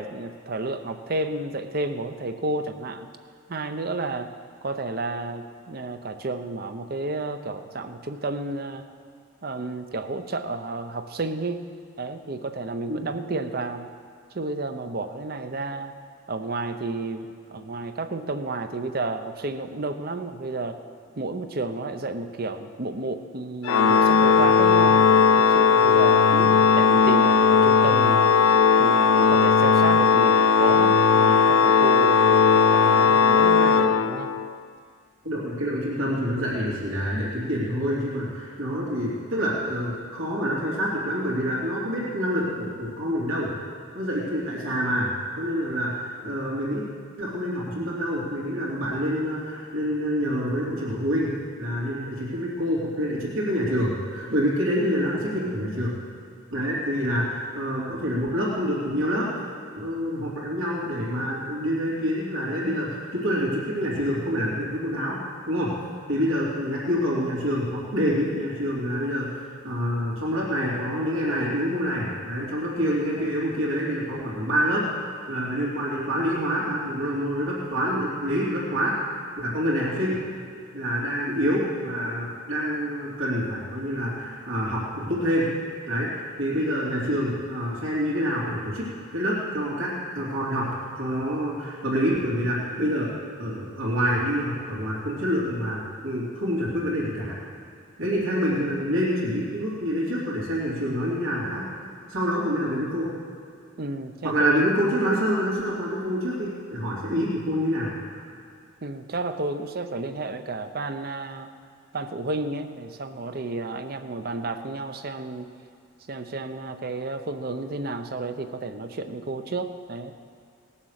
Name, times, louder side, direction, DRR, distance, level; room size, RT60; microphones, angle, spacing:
voice 1, 0.0-3.1 3.5-4.3 4.6-8.9 9.4-11.6 12.0-13.9 14.3-16.0 16.3-20.8 21.2-26.3 26.7-34.3 103.8-104.7 108.8-111.5 111.9-115.5 116.1-120.1, right 3 dB, 45° right, 8 dB, 0.7 m, -31 dB
Organ, 23.6-34.5, left 5 dB, 80° left, 0.4 m, -17 dB
voice 2, 35.2-43.5 43.9-46.8 47.2-56.0 56.5-59.3 59.7-65.2 65.5-65.7 66.1-74.8 75.3-78.9 79.4-80.2 80.7-85.5 85.9-86.1 86.4-88.8 89.1-90.7 91.0-93.1 93.4-97.4 98.0-101.7 102.1-103.1 104.2-108.2, equal, 85° right, -6 dB, 3.0 m, -27 dB
19.0 x 7.3 x 6.5 m, 2.4 s
head